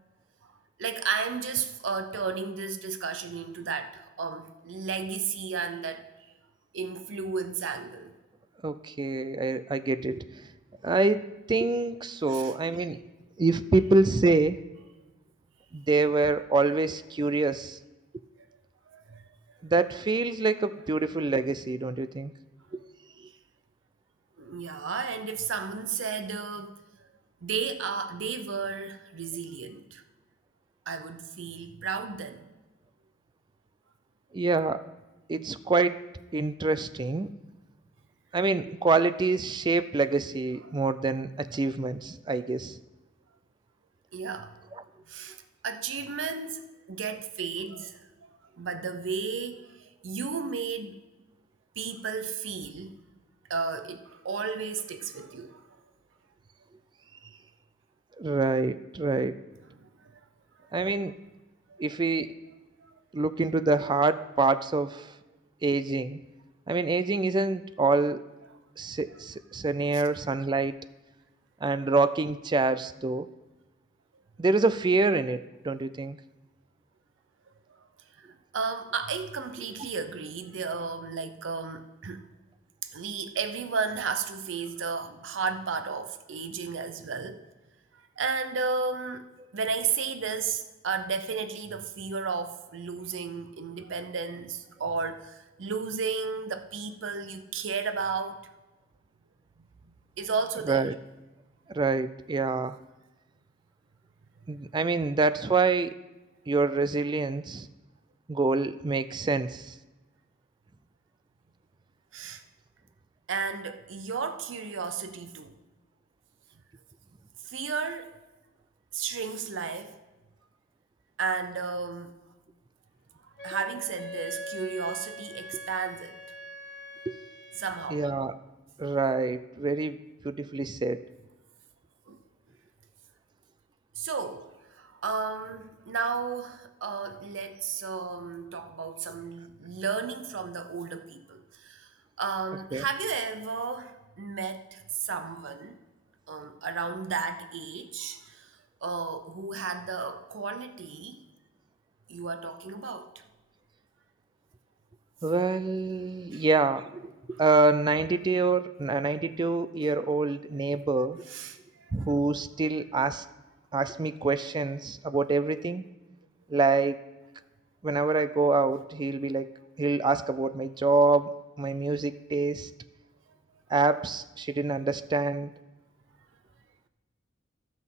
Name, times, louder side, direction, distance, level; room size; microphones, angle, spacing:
voice 1, 0.8-6.0 6.7-8.1 12.3-12.5 18.9-19.3 24.4-26.8 27.4-30.0 30.9-32.5 44.1-44.6 45.1-51.0 51.8-52.9 53.5-55.6 59.8-60.1 61.7-61.8 69.9-70.0 77.7-77.8 78.2-82.3 82.8-87.4 87.9-89.3 89.5-98.4 100.2-100.9 104.6-104.7 112.1-112.4 113.3-115.6 117.4-118.1 118.9-120.0 121.2-122.1 123.4-126.2 127.6-128.0 132.1-132.2 134.0-134.5 134.8-141.9 142.2-145.8 146.3-148.5 148.8-151.2 152.1-153.1 156.3-156.4 161.3-162.1 169.2-169.3, right 5 dB, 80° right, 0.6 m, -33 dB
voice 2, 8.6-10.5 10.8-13.0 13.4-14.6 15.7-17.8 19.6-22.3 22.7-22.8 23.2-23.3 34.3-34.8 35.3-36.0 36.3-37.3 38.3-42.8 58.2-59.4 60.7-61.1 61.8-62.4 63.1-65.1 65.6-66.2 66.7-68.2 68.8-70.7 71.6-73.3 74.4-76.2 100.7-101.0 101.7-102.8 104.5-105.9 106.5-107.7 108.3-109.8 127.1-127.2 127.9-128.4 128.8-130.0 130.2-131.0 142.7-142.9 155.2-161.2 161.9-163.3 163.7-165.8 166.5-167.0 167.8-169.5 169.8-172.7 173.7-175.5, right 3 dB, 25° right, 0.3 m, -26 dB
Wind instrument woodwind instrument, 123.4-128.0, equal, 60° left, 1.7 m, -42 dB
15.0 x 6.1 x 3.7 m
head